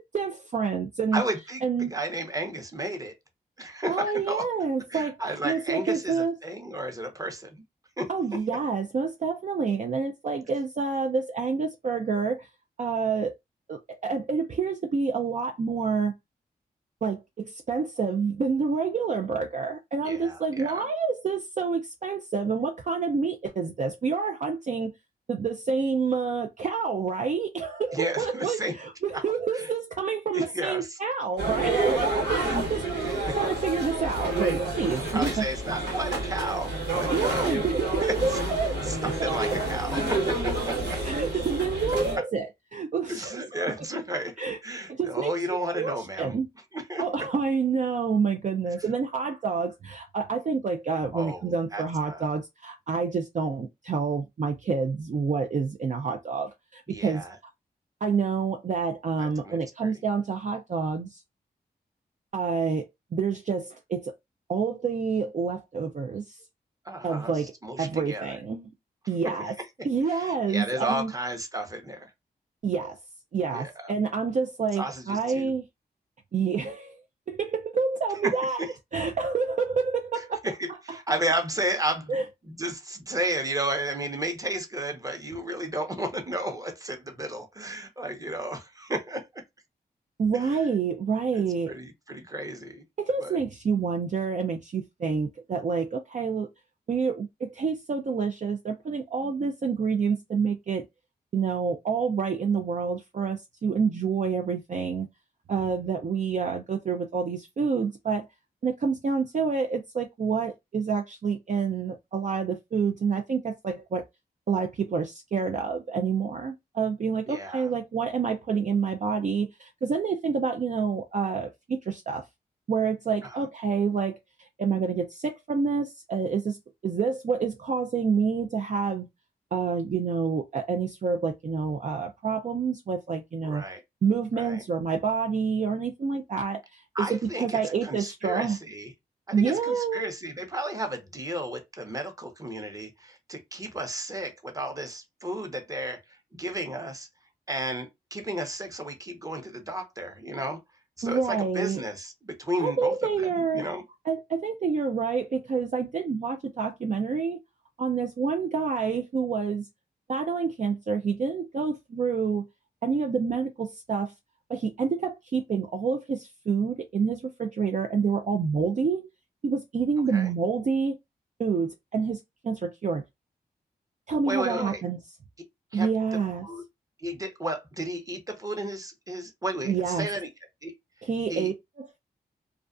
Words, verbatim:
difference, I and would think the and guy named Angus made it. I don't know. Oh, yes, like, I was like, it's like "Angus it's is a a thing or is it a person?" Oh, yes, most definitely, and then it's like, is, uh, this Angus burger, uh, l it it appears to be a lot more, like, expensive than the regular burger, and I'm just Yeah, like, yeah. "Why is this so expensive, and what kind of meat is this? We are hunting the the same, uh, cow, right?" Yes, the Like, same cow. this is coming from the same Yes. cow, right? Like, I I'm just trying to figure this out, like, They please. probably say it's not quite a cow, but Yeah. it's something like a cow. Then what is it? Yeah, that's right. It just "Oh, you makes don't you wanna know, ma'am." question. Oh, I know, my goodness, and then hot dogs, I I think, like, uh, when it comes Oh, down for that's hot a dogs, I just don't tell my kids what is in a hot dog, because Yeah. I know that, um, That's a when it comes mystery. down to hot dogs I there's just it's all the leftovers of, Uh-huh, like, smooshed together. everything. Yes, Yeah, yes, there's all um kinds stuff in there. Yes, Yeah. yes, and I'm just like, Sausages too. I ye don't tell me that. I mean, I'm saying I'm just saying, you know, I I mean, it may taste good, but you really don't wanna know what's in the middle, like, you know? Right, It's right. pretty pretty crazy, It just but makes you wonder, it makes you think that, like, "Okay, well, we it tastes so delicious, they're putting all this ingredients to make it, you know, all right in the world for us to enjoy everything, uh, that we, uh, go through with all these foods," but when it comes down to it, it's like, what is actually in a lot of the foods, and I think that's, like, what a lot of people are scared of anymore, of being like, "Okay, Yeah. like, what am I putting in my body?" 'Cause then they think about, you know, uh, future stuff, where it's like, Uh-huh. "Okay, like, am I gonna get sick from this? Uh, is this is this what is causing me to have, uh, you know, a any sort of, like, you know, uh, problems with, like, you know, Right, right. movements or my body or anything like that? Is I it think because I it's a ate this straw?" conspiracy. I think Yeah. it's a conspiracy, they probably have a deal with the medical community to keep us sick with all this food that they're giving us and keeping us sick so we keep going to the doctor, you know? So it's like a Right. business I between think both of that them, you you're know? I I think that you're right because I did watch a documentary on this one guy who was battling cancer, he didn't go through any of the medical stuff, but he ended up keeping all of his food in his refrigerator, and they were all moldy. He was eating the Okay. moldy foods, and his cancer cured. Tell me Wait, how wait, that wait, wait. happens. He kept the food Yes. he did well, did he eat the food in his his wait, wait, say Yes. that again. He He ate he the f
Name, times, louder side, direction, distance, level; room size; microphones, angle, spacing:
voice 1, 0.0-1.2 1.6-1.9 3.9-6.4 8.1-12.5 12.8-13.4 13.7-16.1 17.0-24.9 25.3-32.8 33.4-35.5 37.1-39.4 41.0-43.8 44.4-44.6 44.9-46.5 47.0-57.5 58.0-61.2 62.3-64.1 64.5-66.4 67.0-68.7 69.1-69.5 69.8-71.1 72.6-73.0 73.3-75.6 76.3-77.0 77.3-78.6 78.9-80.4 80.9-81.0 82.1-82.2 90.2-91.7 93.0-96.5 96.9-100.8 101.3-105.1 105.5-108.3 108.6-114.1 114.5-122.2 122.7-126.6 126.8-129.1 129.5-133.6 134.0-138.6 139.3-140.1 151.0-151.8 152.5-153.7 154.0-157.4 157.8-159.7 160.1-162.4 162.8-164.1 164.5-169.1 169.4-171.0 171.4-173.0 174.1-175.0 175.7-176.5 179.6-180.1 181.0-182.0, right 5 dB, 45° right, 0.4 m, -28 dB
voice 2, 1.1-3.1 3.6-4.4 4.9-7.6 8.0-8.1 20.0-20.9 27.9-28.7 29.1-29.2 29.5-29.7 30.3-31.0 31.9-32.1 32.4-32.6 33.0-33.4 35.1-37.5 38.0-38.4 38.8-41.0 43.1-44.3 44.6-46.4 46.7-47.0 51.1-52.3 56.9-57.4 59.4-59.9 66.8-67.3 67.6-68.4 70.1-72.1 73.5-73.9 74.7-75.5 78.2-78.3 80.4-82.2 82.6-89.4 90.4-90.6 91.3-92.8 93.2-93.4 117.3-117.7 123.3-123.4 133.4-133.8 134.4-134.6 136.9-138.9 139.3-146.0 146.3-147.1 147.5-150.6 151.0-153.8 170.1-170.3 174.3-174.8 175.7-175.9 176.4-176.6 177.0-180.3 180.6-180.7 181.3-181.5, right 1 dB, 20° right, 0.8 m, -33 dB
sound 1, 31.4-42.2, right 2 dB, 85° right, 1.3 m, -29 dB
2.4 x 2.3 x 2.4 m
cardioid pair, 50°, 17 cm